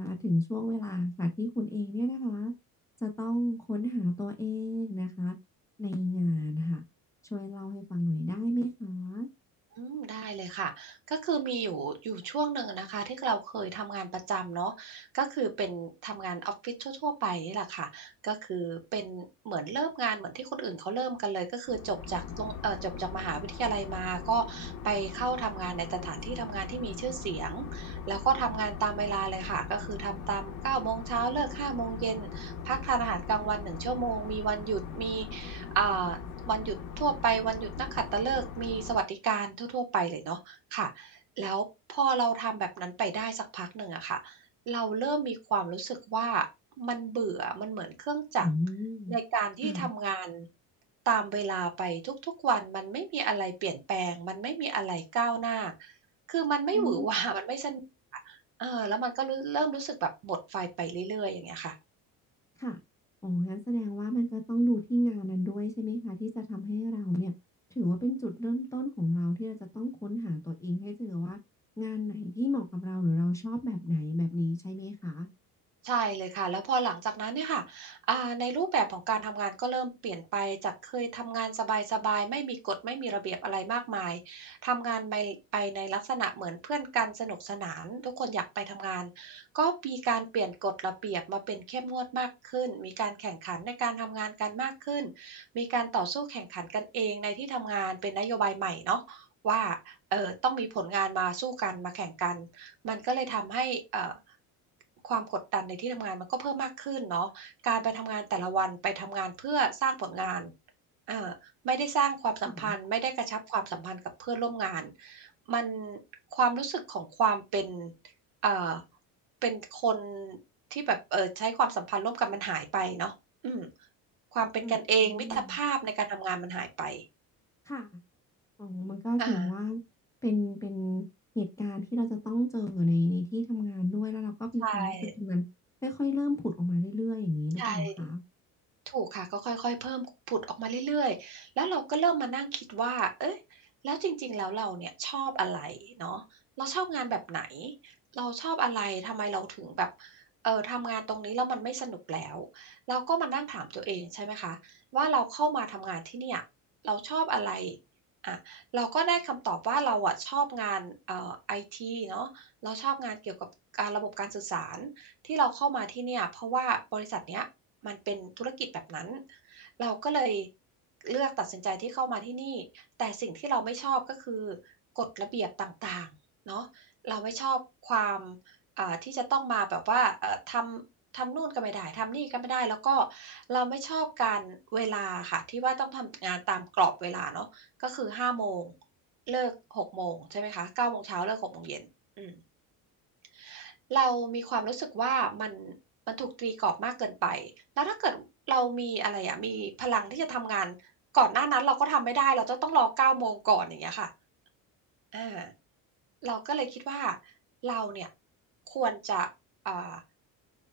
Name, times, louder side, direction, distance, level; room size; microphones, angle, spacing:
voice 1, 0.0-2.5 3.0-5.4 5.8-6.8 7.3-9.3 48.4-49.1 49.6-49.9 56.7-57.1 62.6-62.8 63.2-67.3 67.8-71.4 71.8-75.3 112.4-112.7 124.6-124.8 125.0-125.6 127.7-127.9 128.6-129.8 130.2-131.1 131.4-135.4 135.8-138.2, left 1 dB, 10° left, 0.4 m, -31 dB
voice 2, 9.8-36.2 36.5-44.4 44.7-46.5 46.8-48.5 49.1-50.5 51.1-52.1 52.4-55.9 56.3-57.8 58.2-61.7 75.8-104.1 105.0-110.5 111.1-111.3 111.6-116.0 116.3-117.9 118.4-118.8 119.4-120.4 120.7-123.1 123.4-123.7 124.3-127.0 129.2-129.5 134.6-135.1 137.6-138.0 138.9-143.4 143.8-146.2 146.6-156.4 156.8-157.8 158.2-163.3 163.8-167.4 167.8-169.2 169.5-170.5 171.0-174.6 175.0-176.2 176.5-178.4 178.8-180.8 181.1-188.7 189.3-191.9 192.2-192.4 193.4-195.7 196.1-197.5 197.8-200.8 201.1-204.1 205.1-205.5 206.2-207.2 207.6-208.1 208.7-209.3 209.6-210.0, right 5 dB, 90° right, 0.9 m, -31 dB
sound 1, 21.7-39.0, left 7 dB, 60° left, 0.5 m, -40 dB
3.9 x 2.1 x 3.0 m
cardioid pair, 140°, 37 cm